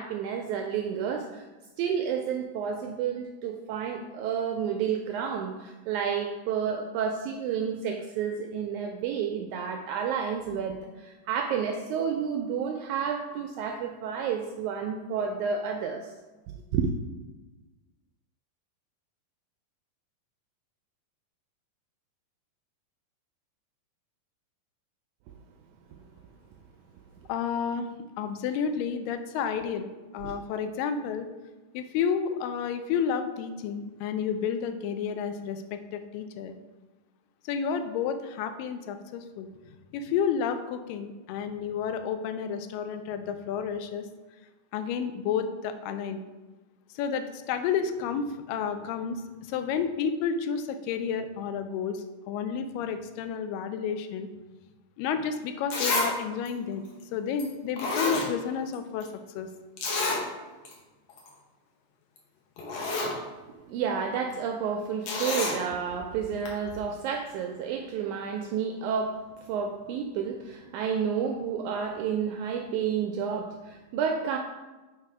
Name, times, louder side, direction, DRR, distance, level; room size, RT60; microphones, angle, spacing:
voice 1, 0.0-1.4 1.8-16.1 16.7-16.9 30.2-30.3 63.7-69.2 69.5-74.4, right 7 dB, 85° right, 3 dB, 1.7 m, -30 dB
voice 2, 27.3-27.9 28.2-29.9 30.1-31.3 31.7-36.5 37.5-39.5 39.9-44.1 44.7-46.2 46.9-49.2 49.5-54.3 55.0-56.8 57.1-59.1 59.3-59.5, left 7 dB, 85° left, 9 dB, 2.2 m, -31 dB
Zipper (clothing), 55.2-55.3 55.7-56.1 56.5-56.6 57.4-57.5 57.8-58.7 59.0-59.1 59.8-60.2 60.7-60.8 61.1-61.3 62.2-62.3 62.6-63.1 65.1-65.6 66.5-66.6, left 2 dB, 65° left, 2.1 m, -29 dB
5.8 x 4.5 x 4.7 m, 1.2 s
omnidirectional pair, 3.9 m